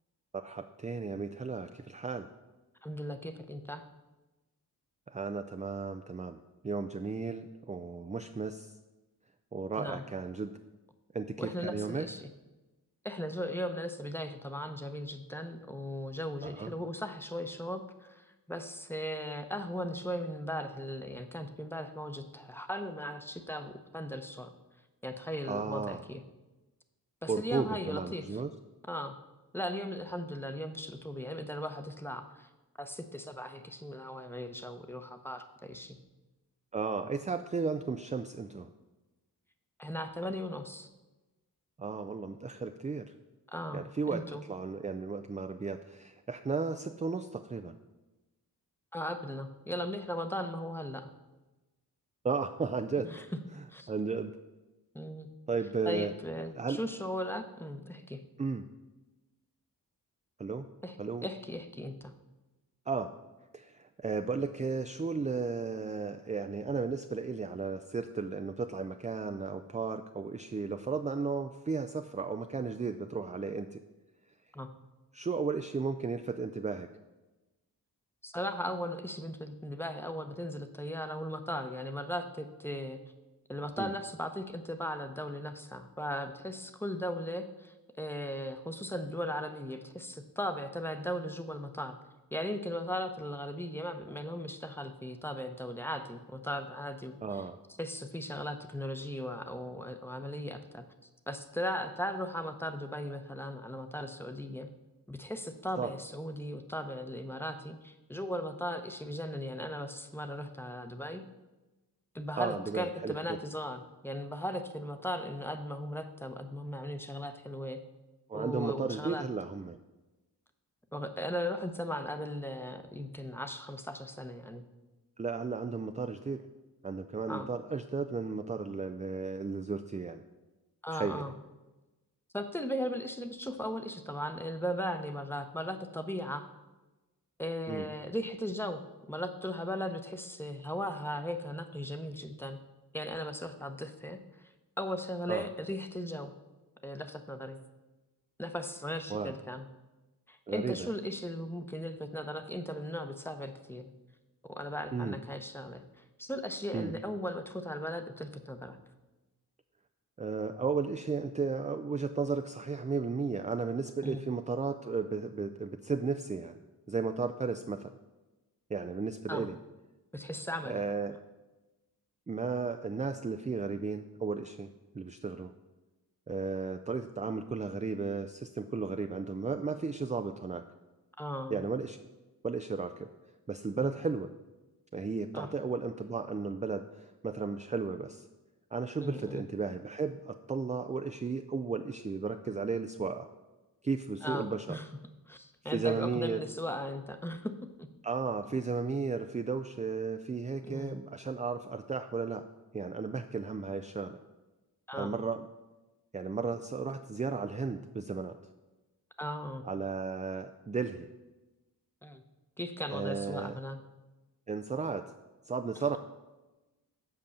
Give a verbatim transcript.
مرحبتين يا ميت هلا، كيف الحال؟ الحمد لله، كيفك أنت؟ أنا تمام تمام، يوم جميل ومشمس ورائع نعم. كان جد. أنت كيف وإحنا كان نفس يومك؟ الإشي. إحنا جو يومنا لسه بدايته طبعًا جميل جدًا، وجو ج حلو، أها. هو صح شوي شوب، بس آه، أهون شوي من امبارح ال يعني كانت في امبارح موجة حَر مع الشتا وthunderstorm، يعني تخيّل الوضع آه، كيف. بس اليوم ورطوبة هيو كمان لطيف. بجوز؟ آه. لأ اليوم الحمد لله اليوم فيش رطوبة، يعني بيقدر الواحد يطلع على الستة، سبعة هيك يشم الهوا يغيّر جو، يروح على بارك والّا إشي. آه، أي ساعة بتغيب عندكم الشمس أنتم؟ إحنا على ثمانية ونص. آه والله متأخر كتير، يعني آه. في وقت أنتم؟ تطلعوا يعني من وقت المغربيات. إحنا ستة ونص تقريبًا. آه قبلنا، يالّا منيح رمضان ما هو هلّأ. آه عن جد، عن جد. إمم. طيب طيب آه، آه، شو هل شعورك إمم، احكِ. إمم، ألو، اح ألو، احكِ، احكِ أنت. آه. آآ باقول لِك آه، شو ال يعني أنا بالنسبة لإلي على سيرة ال إنه بتطلعي مكان أو park أو إشي، لو فرضنا إنه فيها سفرة أو مكان جديد بتروحي عليه أنتِ، آه. شو أول إشي ممكن يلفت انتباهِك؟ الصراحة أول إشي بيلفت انتباهي أول ما تنزل الطيارة هو المطار، يعني مرات بت المطار إمم، نفسه بيعطيك انطباع عن الدولة نفسها، فبتحس كل دولة آآ خصوصًا الدول العربية بتحس الطابع تبع الدولة جوا المطار، يعني يمكن المطارات الغربية ما ب ما لهمش دخل في طابع الدولة، عادي مطار عادي آه، وتحسه فيه شغلات تكنولوجية وع و وعملية أكتر، بس تع تعال روح على مطار دبي مثلًا، على مطار السعودية، بتحس الطابع صح، السعودي والطابع الإماراتي جوا المطار إشي بجنن، يعني أنا بس مرة رُحت على دبي آه انبهرت كان دبي كنت حلو كتير، بناتي صغار، يعني انبهرت في المطار إنه قد ما هو مرتب وقد ما هم عاملين شغلات حلوة و وعندهم مطار جديد وشغلات هلأ هم، وغ أنا رُحت زمان قبل آه، يمكن عشرة، خمستاشر سنة يعني. لأ هلأ عندهم مطار جديد، عندهم كمان آه. مطار أجدد من المطار ال ال اللي زُرتيه يعني، آه. تخيّلي. آه. فبتنبهر بالإشي اللي بتشوفه أول إشي طبعًا، المباني مرات، مرات الطبيعة، إمم، آآ ريحة الجو، مرات تروح على بلد بتحس هواها هيك نقي جميل جدًا، يعني أنا بس رُحت على الضفة، أول شغلة آه، ريحة الجو آآ لفتت نظري، نفس غير شكل واو! كان. أنت شو غريبة، الإشي اللي ممكن يلفت نظرك؟ أنت من النوع بتسافر كتير، وأنا باعرف عنك إمم، هاي الشغلة، شو الأشياء اللي إمم. أول ما تفوت على البلد بتلفت نظرك؟ آآ، أول إشي أنتِ وجهة نظرِك صحيحة مية بالمية. أنا بالنسبة لي إمم. في مطارات بت بت بتسد نفسي يعني، زي مطار باريس مثلًا، يعني بالنسبة آه. لإلي بتحس عملي. آآ، ما الناس اللي فيه غريبين أول إشي اللي بيشتغلوا، آآ، طريقة التعامل كلها غريبة، السيستم كله غريب عندهم، ما ما في إشي ضابط هناك، يعني آه. ولا إشي، ولا إشي راكب، بس البلد حلوة، فهي آه. بتعطي أول انطباع إنه البلد مثلًا مش حلوة بس. أنا شو إمم. بيلفت إمم. انتباهي، باحب أتطلّع أول إشي أول إشي باركّز عليه السواقة، كيف بيسوقوا آه. البشر، في عندك عقدة من زمامير السواقة أنت. آه، في زمامير، في دوشة، في هيك إمم. عشان أعرف أرتاح والّا لأ، يعني أنا باهكل هَم هاي الشغلة. أنا آه. مرّة يعني مرّة س رُحت زيارة على الهند بالزمانات، آه. على دلهي، إمم. كيف كان وضع السواقة آآ هناك؟ انصرعت، صابني صرع.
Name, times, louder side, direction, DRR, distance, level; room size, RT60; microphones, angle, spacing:
voice 1, 0.3-2.3 5.1-8.7 9.5-10.5 11.1-12.1 16.4-16.7 25.4-26.0 27.3-28.5 36.7-38.7 41.8-43.1 43.7-47.8 52.2-53.1 53.9-54.4 55.5-56.1 56.6-56.8 58.4-58.7 60.4-60.7 61.0-61.3 62.9-63.1 63.5-73.8 75.1-76.9 83.8-83.9 97.2-97.6 105.8-105.9 112.4-113.4 118.3-119.8 125.2-126.4 126.8-130.2 130.9-131.2 137.7-137.9 145.3-145.5 149.1-149.4 150.5-150.9 154.9-155.2 156.7-156.9 160.2-166.6 166.9-167.9 168.7-169.6 170.6-171.2 172.3-175.5 176.3-180.7 181.5-182.0 182.4-183.1 183.5-184.3 184.9-188.3 188.7-193.3 193.8-194.8 195.7-196.4 198.0-202.5 202.7-204.2 205.0-205.5 206.1-208.4 209.6-211.1 212.9-213.6 214.5-215.1 215.5-216.0, right 4 dB, 20° right, 8 dB, 0.4 m, -34 dB
voice 2, 2.8-3.8 9.8-10.0 11.4-12.2 13.0-24.5 25.0-26.2 27.2-28.2 28.9-29.1 29.5-32.5 32.8-36.0 39.8-40.9 43.5-43.8 44.1-44.4 48.9-51.1 53.1-53.2 53.7-53.9 54.9-55.3 55.9-58.2 60.8-61.0 61.2-62.1 74.5-74.7 78.2-83.0 83.5-92.0 92.3-97.4 97.8-100.8 101.3-104.7 105.1-111.2 112.1-117.8 118.3-119.2 120.9-124.6 127.3-127.5 130.8-131.3 132.3-136.5 137.4-138.8 139.1-142.6 142.9-144.2 144.8-146.3 146.8-147.6 148.4-149.6 150.3-153.9 154.4-155.8 156.2-158.8 164.0-164.2 169.3-169.5 170.1-170.8 181.2-181.6 183.8-183.9 185.3-185.5 189.0-189.4 194.2-194.9 195.3-197.9 200.7-200.9 204.9-205.1 209.2-209.7 212.0-212.2 212.6-213.8, equal, 5° left, 7 dB, 0.8 m, -37 dB
7.7 x 5.3 x 7.1 m, 1.1 s
cardioid pair, 65°, 40 cm